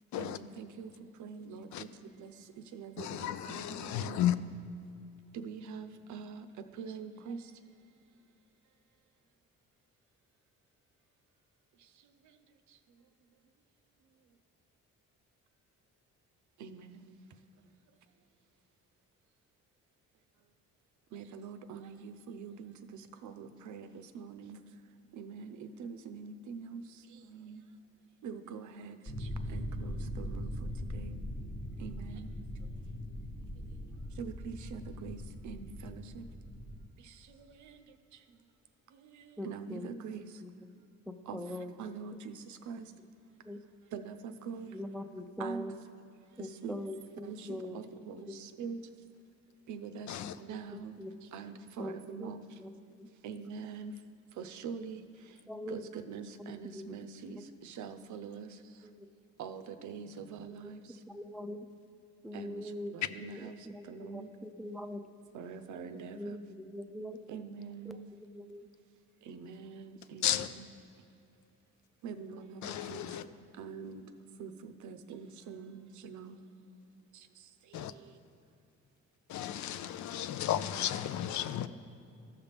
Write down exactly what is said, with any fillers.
Thank you for praying, Lord. We bless each and every one. Do we have uh, a prayer request? Amen. May the Lord honor you for yielding to this call of prayer this morning. Amen. If there isn't anything else, we will go ahead and close the room for today. Amen. Shall we please share the grace in fellowship? And now may the grace of our Lord Jesus Christ, the love of God, and the sweet fellowship of the Holy Spirit be with us now and forevermore. Amen. For surely God's goodness and His mercies shall follow us all the days of our lives, and we shall dwell in the house of the Lord forever and ever. Amen. Amen. Amen. May we all have a and fruitful Thursday. Shalom. Shalom. Shalom. Shalom.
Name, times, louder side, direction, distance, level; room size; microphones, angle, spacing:
voice 1, 0.2-0.9 1.2-1.9 2.2-2.3 2.7-4.2 5.3-6.4 6.8-7.4 16.6-17.0 21.1-22.7 23.2-23.9 24.1-24.6 25.2-26.8 27.3-27.6 28.2-29.0 29.5-30.5 30.9-31.1 31.8-32.3 34.2-35.2 35.4-36.2 39.4-40.3 41.3-41.4 41.8-42.4 42.7-42.8 43.9-44.7 45.4-45.7 46.6-46.8 47.2-47.5 47.7-48.8 49.7-50.1 50.4-50.9 51.3-52.4 53.2-53.9 54.4-55.0 55.7-58.5 59.4-60.8 62.3-62.6 62.9-63.6 63.9-64.3 65.3-66.4 67.3-68.1 69.3-70.7 72.0-73.1 73.6-74.0 74.4-76.4, right 6 dB, 70° right, 0.6 m, -44 dB
voice 2, 3.0-4.3 50.1-50.3 70.2-70.5 72.6-73.2 77.7-77.9 79.3-81.7, left 11 dB, 70° left, 0.5 m, -33 dB
sound 1, 29.1-36.9, equal, 35° left, 1.0 m, -40 dB
voice 3, 39.4-40.0 40.4-40.7 41.1-41.7 42.1-42.2 43.4-43.6 44.7-45.7 46.4-47.8 48.2-48.4 51.0-51.1 51.8-51.9 52.2-52.7 53.0-53.1 55.5-55.9 56.7-56.9 57.3-57.4 58.8-59.1 60.6-60.7 61.1-61.7 62.2-62.9 63.3-65.0 66.1-67.2 67.9-68.0 68.3-68.6, left 1 dB, ahead, 0.4 m, -42 dB
14.0 x 5.7 x 3.5 m
cardioid pair, 90°, 30 cm